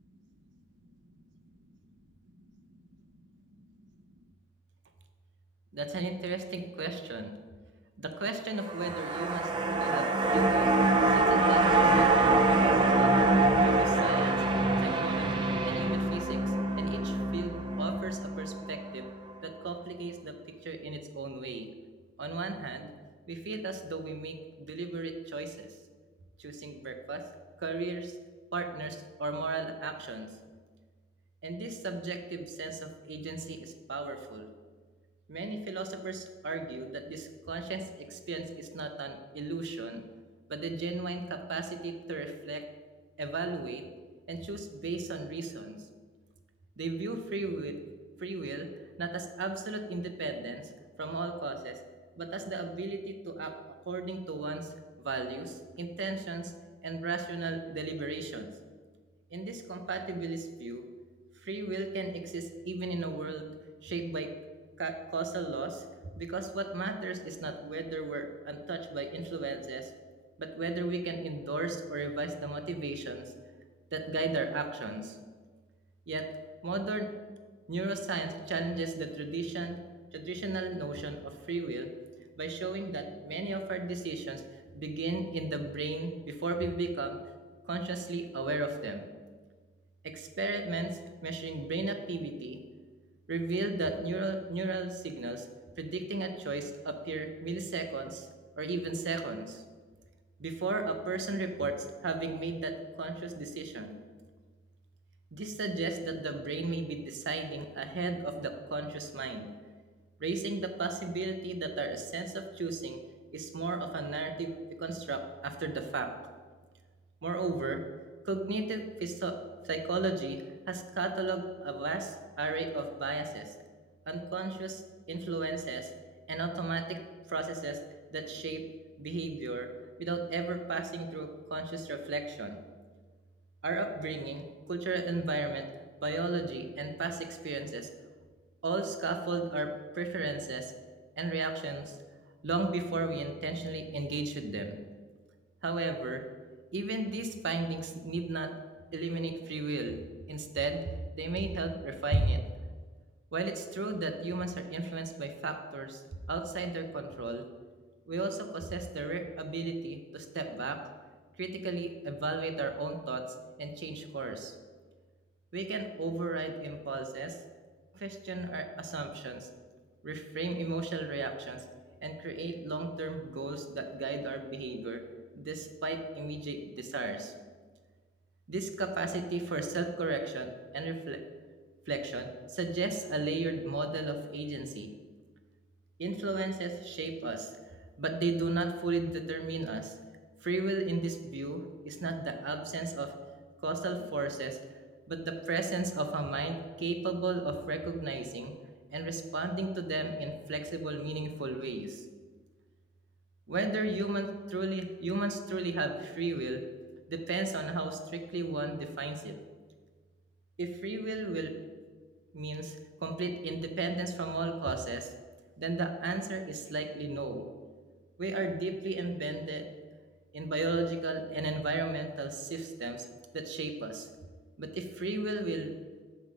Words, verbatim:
That's an interesting question. The question of whether humans develop free will sits at the intersection of philosophy, neuroscience, psychology, and even physics, and each field offers a perspective that complicates the picture in its own way. On one hand, we feel as though we make deliberate choices, choosing breakfast, careers, partners, or moral actions. And this subjective sense of agency is powerful. Many philosophers argue that this conscious experience is not an illusion, but the genuine capacity to reflect, evaluate, and choose based on reasons. They view free will, free will not as absolute independence from all causes, but as the ability to act according to one's values, intentions, and rational deliberations. In this compatibilist view, free will can exist even in a world shaped by ca- causal laws because what matters is not whether we're untouched by influences, but whether we can endorse or revise the motivations that guide our actions. Yet, modern neuroscience challenges the tradition, traditional notion of free will by showing that many of our decisions begin in the brain before we become consciously aware of them. Experiments measuring brain activity revealed that neural, neural signals predicting a choice appear milliseconds or even seconds before a person reports having made that conscious decision. This suggests that the brain may be deciding ahead of the conscious mind, raising the possibility that our sense of choosing is more of a narrative we construct after the fact. Moreover, cognitive physio- psychology has cataloged a vast array of biases, unconscious influences, and automatic processes that shape behavior without ever passing through conscious reflection. Our upbringing, cultural environment, biology, and past experiences all scaffold our preferences and reactions long before we intentionally engage with them. However, even these findings need not eliminate free will. Instead, they may help refine it. While it's true that humans are influenced by factors outside their control, we also possess the rare ability to step back, critically evaluate our own thoughts, and change course. We can override impulses, question our assumptions, reframe emotional reactions, and create long term goals that guide our behavior despite immediate desires. This capacity for self correction and refle- reflection suggests a layered model of agency. Influences shape us, but they do not fully determine us. Free will in this view is not the absence of causal forces, but the presence of a mind capable of recognizing and responding to them in flexible, meaningful ways. Whether human truly, humans truly have free will depends on how strictly one defines it. If free will, will means complete independence from all causes, then the answer is likely no. We are deeply embedded in biological and environmental systems that shape us. But if free will will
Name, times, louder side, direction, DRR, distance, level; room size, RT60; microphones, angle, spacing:
voice 1, 5.7-7.4 8.0-10.7 11.1-12.7 13.0-13.1 13.5-14.4 14.8-16.4 16.8-19.1 19.4-20.4 20.6-21.7 22.2-22.9 23.3-25.7 26.4-27.2 27.6-28.1 28.5-30.3 31.4-34.5 35.3-40.0 40.5-42.7 43.2-43.8 44.3-45.8 46.8-47.7 48.2-48.7 49.0-50.6 51.0-51.8 52.2-53.5 53.9-54.7 55.0-56.5 56.8-58.5 59.3-60.8 61.4-63.5 63.8-64.3 64.8-65.8 66.2-69.8 70.4-73.2 73.9-75.2 76.1-76.3 76.6-77.1 77.7-79.8 80.1-81.9 82.4-84.4 84.7-87.2 87.7-89.1 90.0-92.6 93.3-95.4 95.8-98.3 98.6-99.6 100.4-101.7 102.0-104.0 105.3-109.5 110.2-113.0 113.3-116.1 117.2-117.8 118.3-119.4 119.7-120.4 120.7-123.5 124.1-124.8 125.1-125.9 126.3-127.0 127.3-127.8 128.1-128.6 129.0-129.7 130.0-132.6 133.6-134.4 134.7-135.7 136.0-137.9 138.6-140.7 141.2-141.9 142.4-144.8 145.6-146.2 146.7-148.5 148.9-150.0 150.3-150.8 151.1-152.4 153.3-156.0 156.3-157.5 158.1-160.8 161.4-163.2 163.6-164.5 165.5-167.3 168.0-169.5 170.0-171.6 172.0-175.0 175.3-177.3 178.5-181.2 181.9-184.9 186.0-187.5 188.0-189.9 190.4-193.1 193.6-194.6 195.1-198.5 198.9-202.0 203.5-206.6 207.1-209.3 210.6-211.5 212.3-212.8 213.0-215.1 215.6-217.4 218.2-219.7 220.3-223.0 223.3-224.1 224.6-225.7, right 3 dB, 80° right, 8 dB, 0.7 m, -35 dB
sound 1, 8.6-19.0 19.3-19.4, right 2 dB, 25° right, 0.4 m, -25 dB
6.9 x 3.8 x 6.2 m, 1.4 s
head